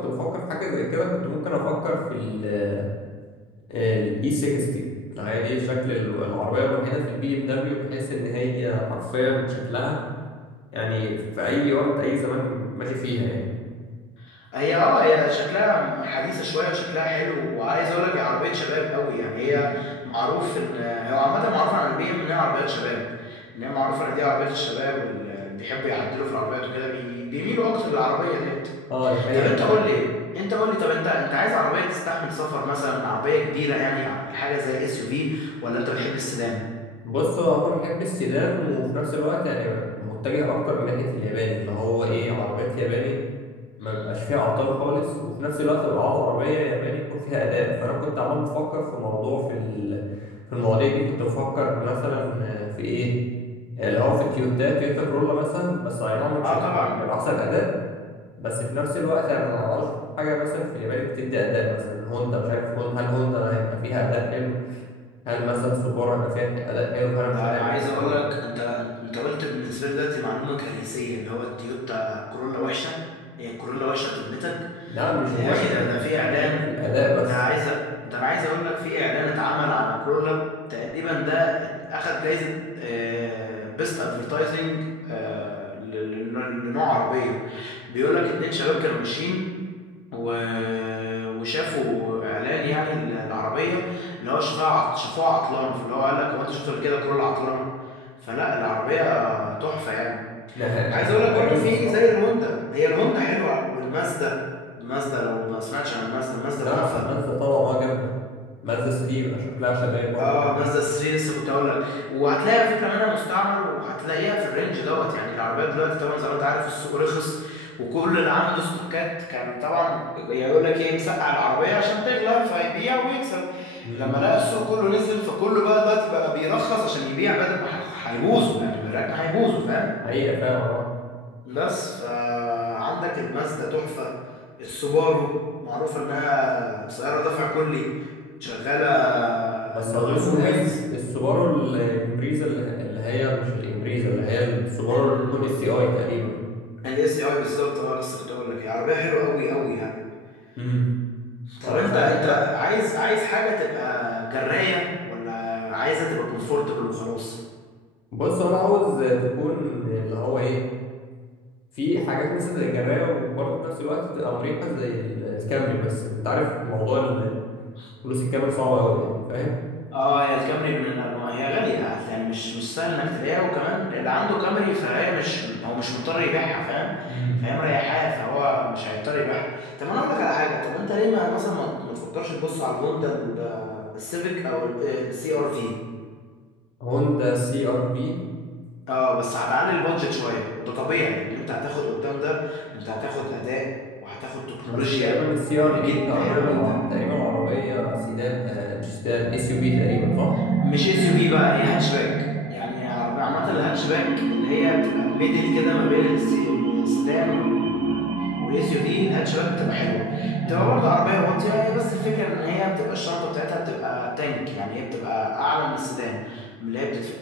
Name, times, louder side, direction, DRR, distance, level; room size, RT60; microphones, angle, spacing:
voice 1, 0.0-2.9 3.7-4.9 5.2-10.0 10.7-13.5 19.4-19.6 28.9-29.7 37.0-43.1 43.8-53.1 53.8-56.7 57.0-57.7 58.4-59.9 60.2-64.8 65.3-68.2 74.9-75.9 76.2-77.3 100.5-101.9 106.6-108.1 108.6-110.6 123.8-124.1 130.0-130.9 139.7-140.6 140.9-146.4 150.6-150.9 151.6-152.4 158.1-160.7 161.8-167.3 168.0-169.6 177.1-177.4 186.8-188.2 194.7-200.3 210.4-210.7, left 2 dB, 55° left, -1 dB, 0.8 m, -24 dB
voice 2, 14.2-28.6 29.0-30.1 30.3-36.6 43.9-44.0 56.4-57.0 67.2-73.0 73.4-76.6 77.3-77.8 78.0-80.4 80.7-89.4 90.1-100.2 100.5-104.4 104.8-107.0 110.2-129.9 131.4-134.1 134.6-135.3 135.6-138.1 138.4-140.8 144.9-145.3 146.8-150.0 151.5-157.4 167.8-167.9 169.9-185.7 188.9-193.7 194.0-195.1 195.6-196.8 200.6-202.1 202.5-208.1 208.4-217.1, left 2 dB, 80° left, -2 dB, 0.5 m, -25 dB
sound 1, 195.4-213.4, right 5 dB, 45° right, 0.4 m, -26 dB
3.3 x 3.0 x 3.3 m, 1.5 s
cardioid pair, 140°, 11 cm